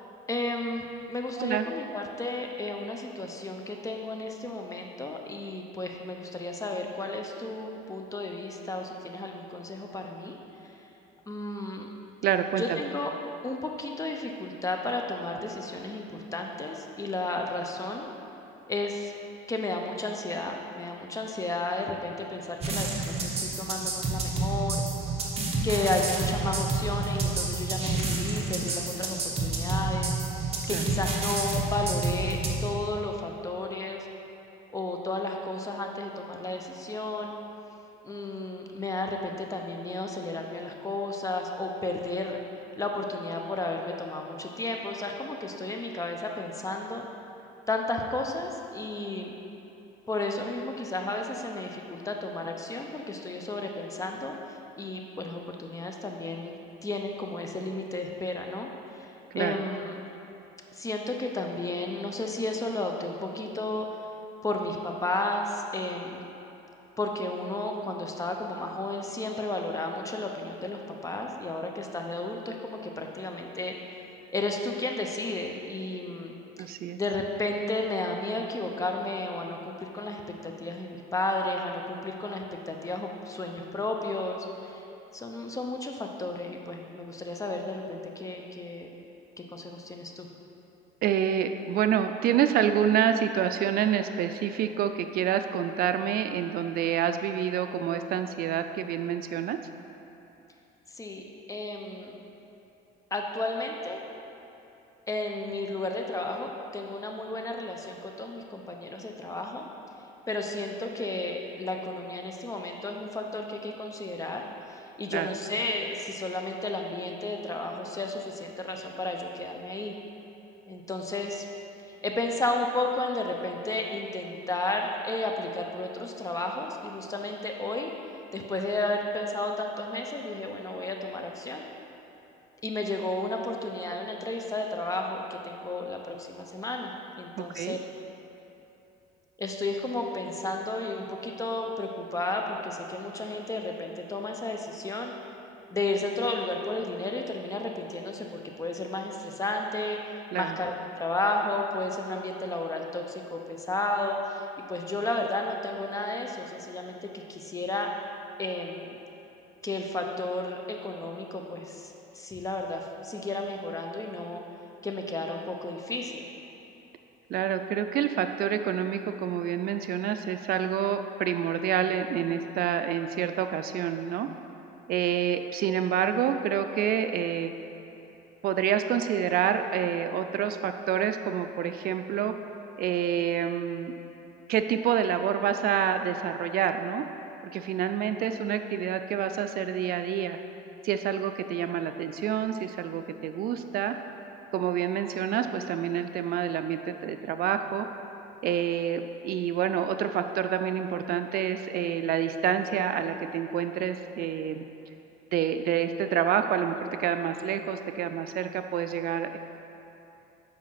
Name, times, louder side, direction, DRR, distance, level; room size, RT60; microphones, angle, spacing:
voice 1, 0.3-10.4 10.6-10.8 11.3-11.9 12.6-13.1 13.4-18.1 18.7-19.1 19.5-24.8 25.6-34.1 34.7-37.3 38.0-42.4 42.8-47.1 47.7-49.3 50.1-59.9 60.7-63.9 64.4-66.3 67.0-73.8 74.3-76.3 76.9-84.8 85.1-88.9 89.4-90.3 100.9-102.1 103.1-104.0 105.1-109.7 110.3-114.4 114.7-119.9 120.7-121.4 121.8-127.9 128.3-131.7 132.6-137.8 139.4-145.1 145.7-157.9 158.4-159.0 159.6-164.4 164.8-166.3, left 2 dB, 20° left, 2 dB, 0.8 m, -33 dB
voice 2, 12.2-12.8 30.7-30.9 59.3-59.6 76.6-77.0 91.0-99.6 115.1-115.3 137.4-137.8 150.3-150.6 167.3-174.3 174.9-177.5 178.4-182.3 182.8-183.9 184.5-187.0 187.4-190.4 190.8-193.9 194.5-197.9 198.4-204.6 205.3-209.4, right 9 dB, 65° right, 9 dB, 0.4 m, -28 dB
sound 1, 22.6-32.5, right 3 dB, 35° right, 1.2 m, -29 dB
7.5 x 5.0 x 5.7 m, 3.0 s
cardioid pair, 110°, 17 cm